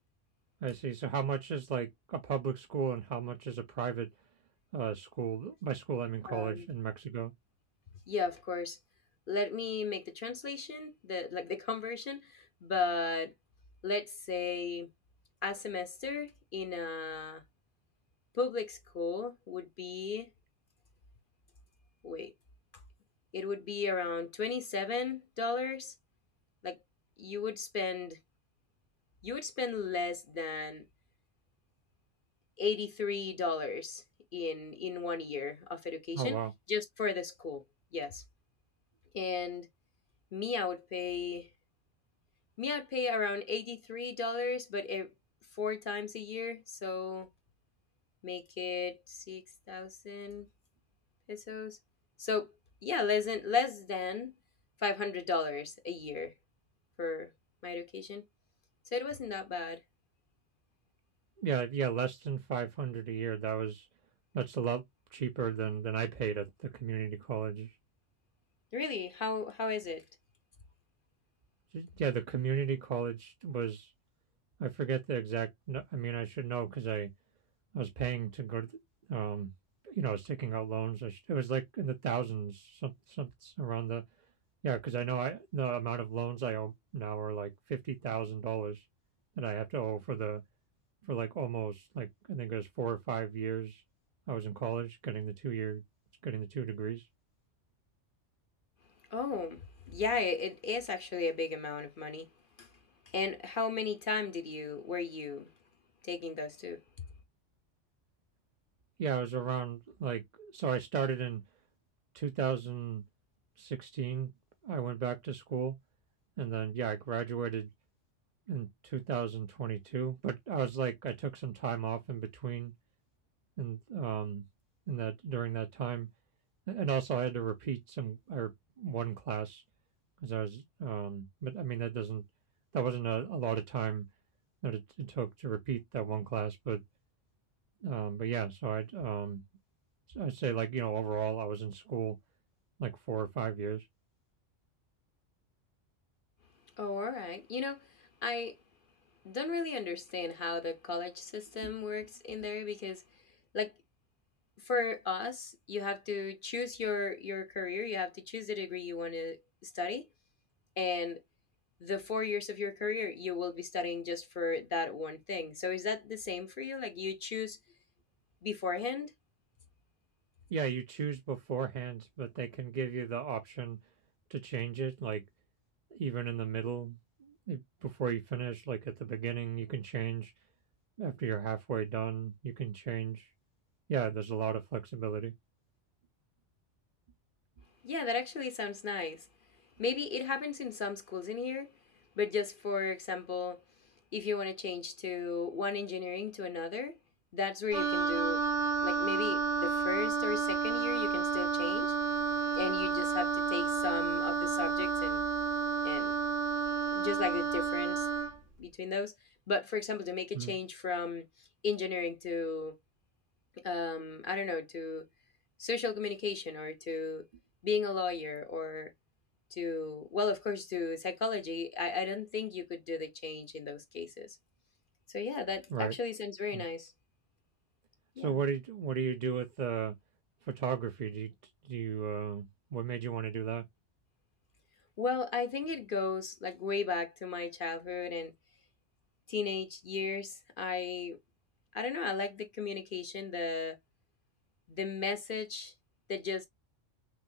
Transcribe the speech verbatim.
I see. So how much is like a public school and how much is a private uh, school? By school, I mean college Um, in Mexico. yeah, of course. Let me make the translation, the like the conversion, but let's say a semester in a public school would be wait, it would be around twenty-seven dollars. Like you would spend you would spend less than eighty-three dollars in in one year of Oh education wow. just for the school. Yes. And me I would pay me I'd pay around eighty-three dollars but it, four times a year, so make it six thousand pesos. So, yeah, less than less than five hundred dollars a year for my education. So it wasn't that bad. Yeah, yeah, less than five hundred a year. That was that's a lot cheaper than than I paid at the community college. Really? How how is it? Yeah, the community college was I forget the exact. No, I mean, I should know because I I was paying to go to. Um, you know, I was taking out loans. I sh- it was like in the thousands, some some around the. Yeah, because I know I the amount of loans I owe now are like fifty thousand dollars that I have to owe for the for like almost like I think it was four or five years. I was in college, getting the two year, getting the two degrees. Oh, yeah, it, it is actually a big amount of money. And how many time did you were you taking those two? Yeah, it was around like so. I started in two thousand sixteen. I went back to school, and then yeah, I graduated in two thousand twenty-two. But I was like, I took some time off in between, and um, in that during that time, and also I had to repeat some or one class because I was. Um, but I mean that doesn't that wasn't a, a lot of time that it, it took to repeat that one class, but um, but yeah, so I'd um, so I'd say like you know overall I was in school like four or five years. Oh, all right. You know, I don't really understand how the college system works in there because like for us, you have to choose your your career, you have to choose the degree you want to study, and the four years of your career you will be studying just for that one thing. So is that the same for you? Like you choose beforehand? Yeah, you choose beforehand, but they can give you the option to change it, like even in the middle, if- before you finish, like at the beginning, you can change. After you're halfway done, you can change. Yeah, there's a lot of flexibility. Yeah, that actually sounds nice. Maybe it happens in some schools in here, but just for example, if you want to change to one engineering to another, that's where you can do like maybe the first or second year you can still change, and you just have to take some of the subjects and and just like the difference between those. But for example, to make a Mhm. change from engineering to um, I don't know, to social communication or to being a lawyer or to, well, of course, to psychology, I, I don't think you could do the change in those cases. So, yeah, that Right. actually sounds very Mm. nice. So Yeah. what do you, what do you do with uh, photography? Do you, do you uh, what made you want to do that? Well, I think it goes like way back to my childhood and teenage years. I I don't know, I like the communication, the the message that just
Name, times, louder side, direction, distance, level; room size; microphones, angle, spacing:
voice 1, 0.6-4.1 4.7-7.3 36.1-36.5 61.4-63.9 64.3-64.8 65.1-67.7 71.7-73.9 74.6-77.1 77.7-78.7 79.1-79.5 79.8-84.0 84.6-88.8 89.4-90.4 91.0-93.8 94.3-95.8 96.2-97.1 109.0-111.4 112.1-113.0 113.6-114.3 114.6-115.7 116.4-117.7 118.5-122.7 123.6-124.4 124.9-126.1 126.7-128.5 128.8-129.6 130.2-132.2 132.7-134.1 134.6-136.8 137.8-139.4 140.1-142.2 142.8-143.9 151.6-151.7 170.5-173.8 174.3-175.2 175.9-180.3 181.0-183.3 183.9-185.3 210.3-210.6 225.7-225.9 226.5-226.6 228.2-229.9 230.4-231.3 231.6-233.6, right 8 dB, 50° right, 0.6 m, -35 dB
voice 2, 6.3-6.6 8.1-8.8 9.3-13.3 13.8-14.9 15.4-17.4 18.3-20.3 22.0-22.3 23.3-25.9 26.6-26.8 27.2-28.2 29.2-30.8 32.6-34.0 34.3-36.4 36.7-37.6 37.9-38.2 39.1-39.7 40.3-41.5 42.6-45.1 45.6-47.3 48.2-49.4 49.7-50.5 51.3-51.8 52.2-52.5 52.8-54.3 54.8-56.3 57.0-57.3 57.6-58.2 58.9-59.8 68.7-70.0 99.1-102.3 102.6-102.7 103.1-105.5 106.0-106.8 146.8-148.6 149.2-153.0 153.5-153.7 154.6-159.4 159.6-160.1 160.8-161.2 161.8-167.6 168.4-169.1 187.8-189.3 189.8-191.7 192.2-193.6 194.1-197.0 197.3-198.4 198.8-202.0 202.5-205.2 205.8-206.1 206.9-208.1 208.6-209.1 209.5-211.2 211.6-212.8 213.6-215.1 215.6-217.3 217.6-218.9 219.5-224.4 225.1-226.9 228.2-228.4 235.0-238.3 239.3-241.2 241.7-243.8 244.7-245.7 246.1-246.5, left 5 dB, 50° left, 0.8 m, -35 dB
Wind instrument woodwind instrument, 197.7-208.4, right 5 dB, 80° right, 1.6 m, -31 dB
6.1 x 2.4 x 2.6 m
omnidirectional pair, 1.2 m